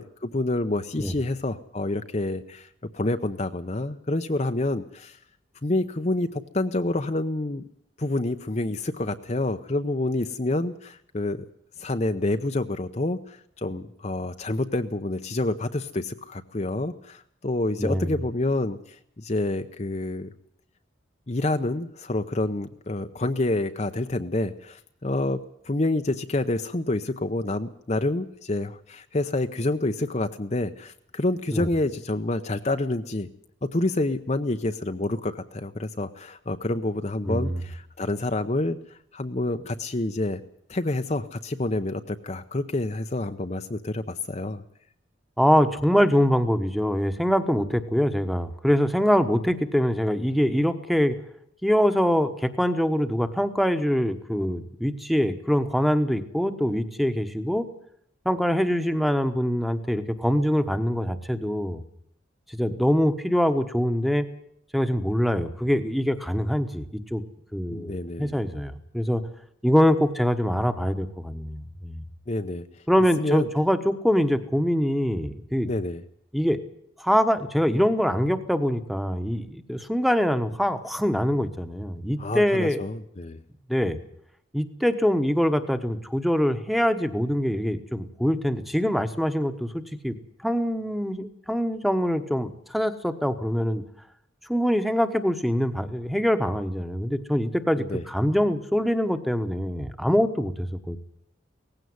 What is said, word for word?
그분을 뭐 네. 씨씨해서 어 이렇게 어 보내 본다거나 그런 식으로 하면 분명히 그분이 독단적으로 하는 부분이 분명히 있을 것 같아요. 그런 부분이 있으면 그 사내 내부적으로도 좀 어 잘못된 부분을 지적을 받을 수도 있을 것 같고요. 또 이제 어떻게 네. 보면 이제 그 일하는 서로 그런 어 관계가 될 텐데 어 분명히 이제 지켜야 될 선도 있을 거고 남 나름 이제 회사의 규정도 있을 것 같은데 그런 규정에 네네. 이제 정말 잘 따르는지 어 둘이서만 얘기해서는 모를 것 같아요. 그래서 어 그런 부분을 한번 음. 다른 사람을 한번 같이 이제 태그해서 같이 보내면 어떨까? 그렇게 해서 한번 말씀을 드려 봤어요. 아 정말 좋은 방법이죠. 예 생각도 못 했고요 제가. 그래서 생각을 못 했기 때문에 제가 이게 이렇게 끼워서 객관적으로 누가 평가해 줄 그 위치에 그런 권한도 있고 또 위치에 계시고 평가를 해 주실 만한 분한테 이렇게 검증을 받는 거 자체도 진짜 너무 필요하고 좋은데 제가 지금 몰라요. 그게 이게 가능한지 이쪽 그 네네. 회사에서요. 그래서 이거는 꼭 제가 좀 알아봐야 될 것 같네요. 예. 네네. 그러면 저 있으면 저가 쪼끔 인제 고민이 그 네네. 이게 화가 제가 이런 걸 안 겪다 보니까 이 그 순간에 나는 화가 확 나는 거 있잖아요. 아 이때 화나죠. 네. 네. 이때 좀 이걸 갖다 좀 조절을 해야지 모든 게 이게 좀 보일 텐데 지금 말씀하신 것도 솔직히 평시 평정을 좀 찾았었다고 그러면은 충분히 생각해 볼 수 있는 방 해결 방안이잖아요. 근데 전 이때까지 그 네. 감정 쏠리는 것 때문에 아무것도 못 했었거든요.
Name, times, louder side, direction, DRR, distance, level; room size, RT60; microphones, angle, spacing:
voice 1, 0.0-5.2 5.6-7.6 8.0-11.4 11.8-20.3 21.3-25.4 25.6-33.3 33.7-40.4 40.7-44.6 67.7-68.3 72.3-72.6 73.2-73.5 75.6-76.0 82.2-83.4 97.7-98.0, left 2 dB, 35° left, 7 dB, 0.7 m, -28 dB
voice 2, 17.8-18.1 31.5-31.7 37.3-37.6 45.4-51.2 51.6-57.7 58.2-61.8 62.5-64.3 64.7-66.9 67.1-67.2 67.5-69.2 69.6-72.0 72.9-75.7 76.3-76.6 77.0-82.8 83.7-84.0 84.5-90.2 90.4-93.8 94.5-101.0, equal, ahead, 9 dB, 1.2 m, -24 dB
18.0 x 16.0 x 9.5 m, 0.70 s
head